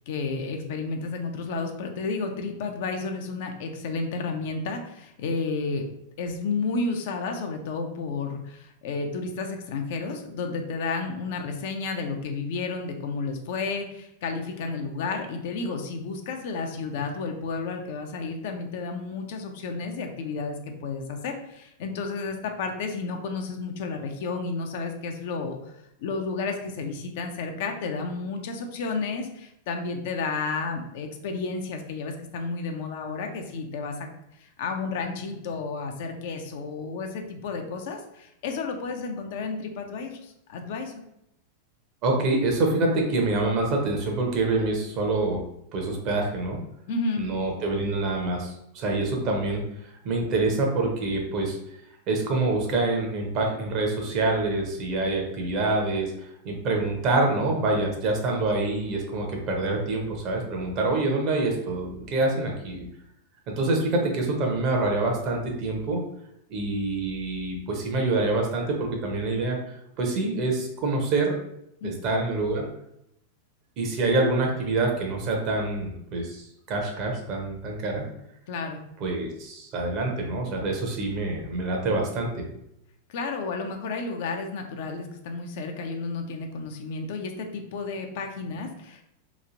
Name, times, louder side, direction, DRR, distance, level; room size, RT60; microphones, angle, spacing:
voice 1, 0.1-5.9 6.2-25.6 26.0-34.1 34.4-40.9 46.9-47.3 71.8-71.9 78.5-78.8 83.1-89.0, left 4 dB, 50° left, 4 dB, 0.4 m, -32 dB
voice 2, 42.0-45.4 45.7-46.6 47.2-49.6 50.0-51.6 52.1-56.1 56.4-62.8 63.5-66.0 66.5-69.6 70.0-71.4 71.8-72.6 73.8-78.0 79.0-82.4, right 2 dB, 40° right, 1 dB, 0.7 m, -26 dB
3.0 x 2.4 x 2.5 m, 0.79 s
figure-of-eight pair, 90°, 0 cm